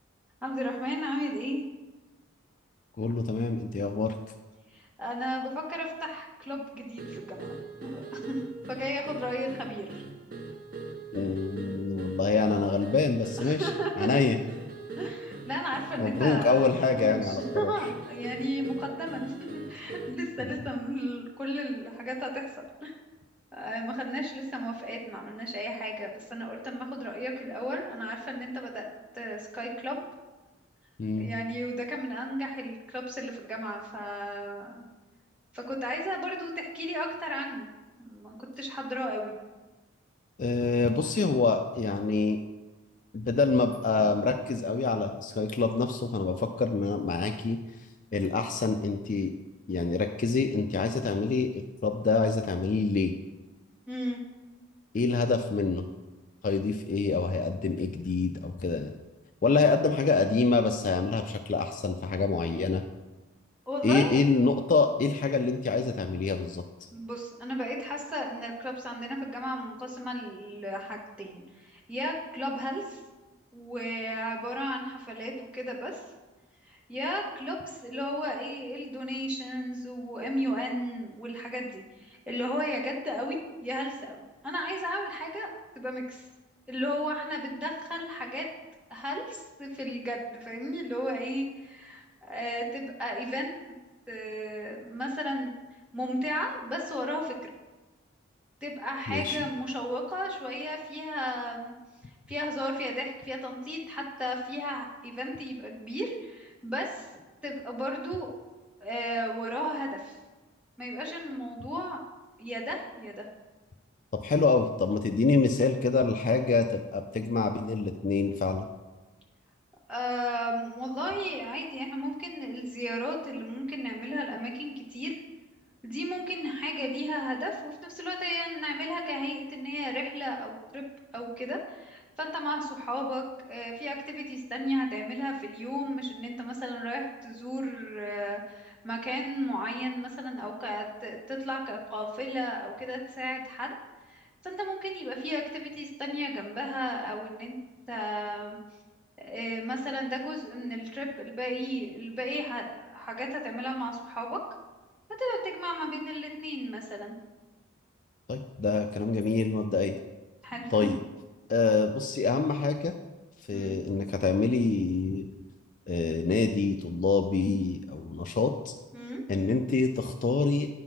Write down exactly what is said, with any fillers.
عبد الرحمن عامل ايه؟ كله تمام، انت ايه اخبارك؟ انا بفكر افتح كلوب جديد في الجامعة فجاي اخد رأي الخبير. مم، والله يعني انا غلبان بس ماشي عينيا. لا انا عارفة ان انت مبروك اول حاجه يعني على القرار. يعني مقدما لسه لسه من ال- كل الحاجات هتحصل. آه، ما خدناش لسه موافقات، ما عملناش اي حاجة، بس انا قلت اما اخد رأيك الاول. انا عارفة ان انت بدأت سكاي كلوب مم. يعني، وده كان من انجح الكلوبس اللي في الجامعة. ف فكنت عايزة برضو تحكي لي اكتر عنه، ما كنتش حاضراه قوي. أه بصي، هو يعني بدل ما ابقى مركز قوي على سكاي كلاب نفسه، فانا بفكر ان أنا معاكي الاحسن. انت يعني ركزي، انت عايزه تعملي الكلاب ده، عايزه تعمليه ليه؟ امم ايه الهدف منه؟ هيضيف ايه او هيقدم ايه جديد او كده؟ ولا هيقدم حاجه قديمه بس هيعملها بشكل احسن في حاجه معينه؟ والله، ايه ايه النقطة، ايه الحاجة اللي انت عايزة تعمليها بالظبط؟ بص انا بقيت حاسه ان الكلوبس عندنا في الجامعه منقسمه لحاجتين: يا كلوب هيلث وعباره عن حفلات وكده بس، يا كلوبس اللي هو ايه الدونيشنز وام يو ان والحاجات دي، اللي هو يا جد قوي يا هلس قوي. انا عايزه اعمل حاجه تبقى ميكس، اللي هو احنا بندخل حاجات هلس في الجد، فاهمني؟ اللي هو ايه، آه تبقى ايفنت آه مثلا ممتعه بس وراها فكره، تبقى حاجه ماشي. مشوقه شويه، فيها فيها هزار، فيها ضحك، فيها تنطيط، حتى فيها ايفنت يبقى كبير، بس تبقى برضو آه وراها هدف، ما يبقاش الموضوع يا ده يا ده. طب حلو قوي، طب ما تديني مثال كده لحاجة تبقى بتجمع بين الاتنين فعلا. آم، والله عادي، احنا ممكن الزيارات اللي ممكن نعملها لأماكن كتير دي ممكن حاجة ليها هدف، وفي نفس الوقت هي نعملها كهيئة ان هي رحلة او تريب او كده. فانت مع صحابك آه، في اكتيفيتيز تانية هتعملها في اليوم، مش ان انت مثلا رايح تزور آه، مكان معين مثلا، او ك- ت- تطلع كقافلة او كده تساعد حد. فانت ممكن يبقى في اكتيفيتيز تانية جنبها، او ان انت آه، مثلا ده جزء من التريب، الباقي الباقي ح- حاجات هتعملها مع صحابك، فتبقى بتجمع ما بين الاتنين مثلا. طيب ده كلام جميل مبدئيا. حلو. طيب، آه بصي، اهم حاجة في مم. انك هتعملي آه نادي طلابي او نشاط، مم. ان انت تختاري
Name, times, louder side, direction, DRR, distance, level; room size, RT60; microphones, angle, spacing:
voice 1, 0.4-1.6 4.7-7.5 7.8-10.0 13.4-14.1 15.0-16.6 17.1-22.5 22.8-23.0 23.5-30.1 31.2-34.8 35.5-37.7 38.0-39.3 53.9-54.2 63.7-64.2 66.9-73.0 73.5-76.0 76.6-86.3 86.7-88.4 88.9-93.5 94.1-95.5 95.9-97.5 98.6-101.7 102.3-107.1 107.4-108.3 108.8-110.2 110.8-112.0 112.4-113.3 119.9-125.2 125.8-130.8 131.1-143.8 144.1-147.6 147.9-148.6 149.2-154.4 155.2-157.1 160.4-160.9 163.5-163.8 168.9-169.2, equal, 5° right, -2 dB, 1.1 m, -34 dB
voice 2, 3.0-4.2 11.1-13.7 14.0-14.4 16.0-17.7 20.4-20.5 31.0-31.3 40.4-42.4 43.1-47.6 48.1-49.3 49.7-53.1 54.9-55.8 56.4-58.9 59.4-62.8 63.8-66.6 99.1-99.4 114.2-118.7 158.3-160.0 160.7-161.0 161.5-162.9 163.5-165.3 165.9-168.7 169.3-170.7, left 4 dB, 40° left, 6 dB, 0.3 m, -26 dB
sound 1, 7.0-20.3, right 3 dB, 45° right, 0.6 m, -41 dB
9.8 x 3.7 x 6.0 m, 1.2 s
head